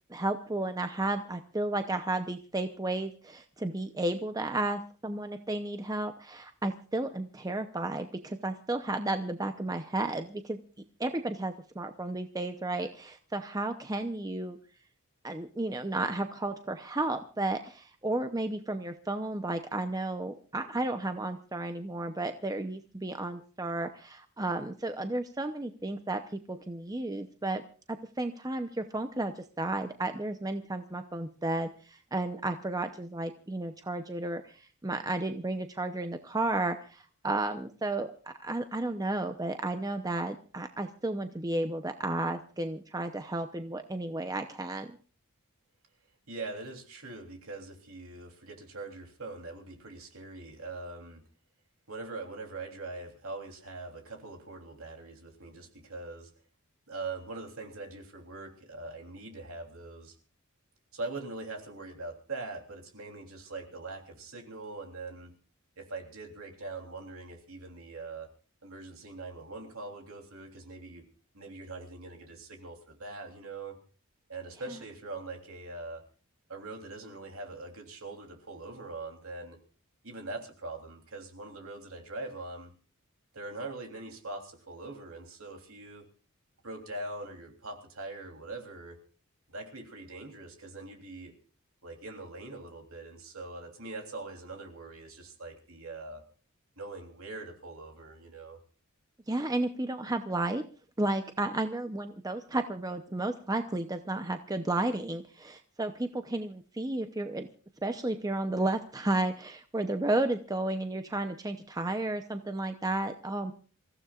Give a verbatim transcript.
helpful, and I have I feel like I have these safe ways to be able to ask someone if they need help, I still am terrified because I still have that in the back of my head because e everybody has a smartphone these days, right? So how can you, and, you know, not have called for help, but or maybe from your phone, like I know I, I don't have OnStar anymore, but there used to be OnStar. Um, so uh, there's so many things that people can use, but at the same time, your phone could have just died. I, there's many times my phone's dead and I forgot to like, you know, charge it or my I didn't bring a charger in the car. Um, so I, I I don't know, but I know that I, I still want to be able to ask and try to help in what any way I can. Yeah, that is true because if you forget to charge your phone, that would be pretty scary. Um, whenever I, whenever I drive, I always have a couple of portable batteries with me just because uh, one of the things that I do for work, uh, I need to have those. So I wouldn't really have to worry about that, but it's mainly just like the lack of signal, and then if I did break down, wondering if even the uh, emergency nine one one call would go through, because maybe maybe you're not even gonna get a signal for that, you know? And especially if you're on like a uh, a road that doesn't really have a, a good shoulder to pull over on, then even that's a problem. Because one of the roads that I drive on, there are not really many spots to pull over, and so if you broke down or you popped the tire or whatever, that could be pretty dangerous because then you'd be like in the lane a little bit. And so uh, that, to me, that's always another worry is just like the uh, knowing where to pull over, you know? Yeah, and if you don't have lights, like I, I know when those type of roads most likely does not have good lighting. So people can't even see if you're especially if you're on the left side where the road is going and you're trying to change a tire or something like that. Um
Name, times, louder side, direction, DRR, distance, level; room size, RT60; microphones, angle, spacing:
voice 1, 0.1-10.6 11.0-14.6 15.2-27.6 27.9-38.1 38.4-45.0 99.3-100.6 101.0-107.5 107.8-113.5, right 2 dB, 15° right, 7 dB, 0.7 m, -33 dB
voice 2, 46.3-51.2 51.9-56.3 56.9-60.1 60.9-65.4 65.8-68.3 68.6-71.1 71.3-73.8 74.3-76.0 76.5-79.6 80.0-82.7 83.3-86.1 86.6-89.0 89.5-91.3 91.8-96.2 96.8-98.6, right 3 dB, 65° right, 3 dB, 3.3 m, -42 dB
27.5 x 15.5 x 2.5 m, 0.38 s
head